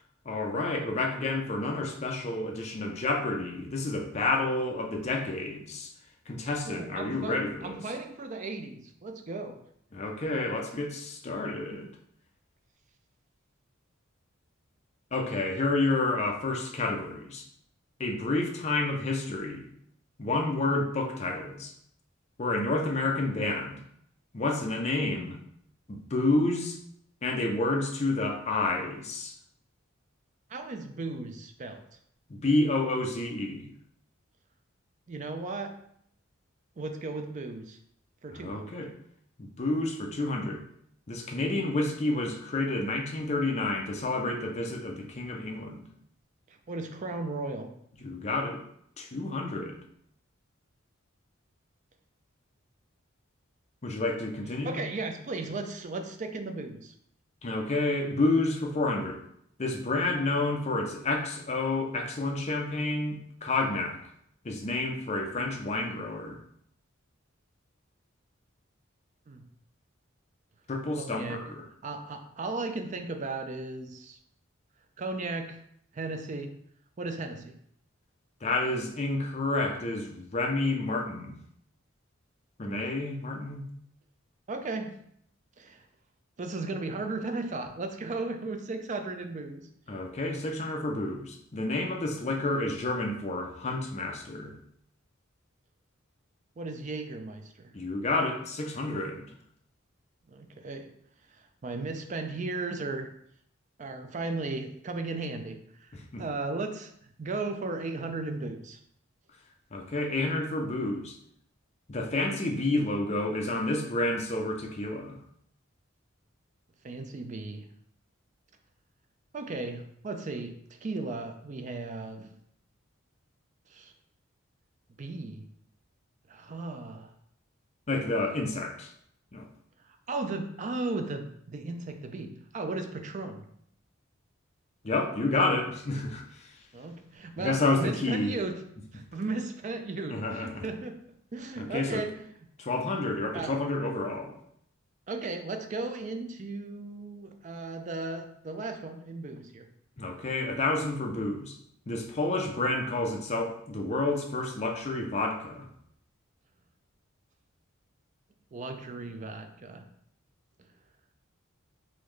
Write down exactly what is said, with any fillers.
All right, we're back again for another special edition of Jeopardy! This is a battle of the decades. Contestant, are I'm you fighting, ready for this? I'm fighting for the eighties. Let's go. Okay, let's get started. Okay, here are your uh, first categories. A Brief Time of History, one-word book titles. We're a North American band. What's in the name? Booze and a words to the eyes. How is booze spelled? B O O Z E. You know what? Let's go with booze for two hundred. Okay. Booze for two hundred. This Canadian whiskey was created in nineteen thirty-nine to celebrate the visit of the King of England. What is Crown Royal? You got it. two hundred. Would you like to continue? Okay, yes, please. Let's let's stick in the booze. Okay, booze for four hundred. This brand, known for its X O excellent champagne, Cognac, is named for a French wine grower. Hmm. Triple Stonemarker. Yeah. Uh, all I can think about is Cognac, Hennessy. What is Hennessy? That is incorrect. It is Remy Martin. Remy Martin? Okay. This is going to be harder than I thought. Let's go with six hundred in booze. Okay, six hundred for booze. The name of this liquor is German for Huntmaster. What is Jägermeister? You got it. six hundred. Okay. My misspent years are are finally coming in handy. uh, let's go for eight hundred in booze. Okay, eight hundred for booze. The Fancy Bee logo is on this brand silver tequila. Fancy Bee. Okay, let's see. Tequila, we have bee. Huh. Like the insect. No. Oh, the oh the the insect, the bee. Oh, what is Patron? Yep, you got it. Okay. I guess that was the key. Youth. Misspent youth. okay, okay, so twelve hundred. You're up to twelve hundred overall. Okay, let's go into uh, the the last one in booze here. Okay, a thousand for booze. This Polish brand calls itself the world's first luxury vodka. Luxury vodka.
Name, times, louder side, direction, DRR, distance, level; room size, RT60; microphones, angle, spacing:
voice 1, 0.3-5.9 6.3-7.8 9.9-11.9 15.1-17.5 18.0-19.7 20.2-21.7 22.4-23.8 24.3-25.4 25.9-26.8 27.2-29.3 32.3-33.7 38.3-38.9 39.4-40.6 41.1-45.9 48.0-48.7 49.0-49.8 53.8-54.9 57.4-59.2 59.6-64.0 64.4-66.4 70.7-71.6 78.4-81.3 82.6-83.6 89.9-94.5 97.7-99.3 105.9-106.2 109.7-111.1 111.9-115.2 127.9-128.9 129.3-129.5 134.8-136.5 137.4-138.3 140.1-140.7 141.6-142.0 142.6-144.4 150.0-151.5 151.9-155.7, left 2 dB, 35° left, 2 dB, 0.5 m, -30 dB
voice 2, 6.6-9.6 11.7-11.8 30.5-31.8 35.1-35.7 36.8-37.8 38.2-38.8 46.5-47.7 54.6-56.9 69.3-69.4 71.0-71.4 71.8-74.2 75.0-75.6 75.9-76.5 77.0-77.5 82.7-82.8 84.5-84.9 85.6-85.8 86.4-89.7 96.6-97.7 100.3-100.9 101.3-103.1 103.8-106.9 107.2-108.8 116.8-117.7 119.3-120.5 120.8-122.3 123.7-123.9 125.0-125.4 126.3-127.1 129.8-133.4 136.7-138.6 138.9-141.0 141.3-142.3 143.3-143.6 145.1-149.7 158.5-159.8, right 3 dB, 35° right, 6 dB, 0.4 m, -36 dB
3.9 x 3.0 x 3.2 m, 0.69 s
head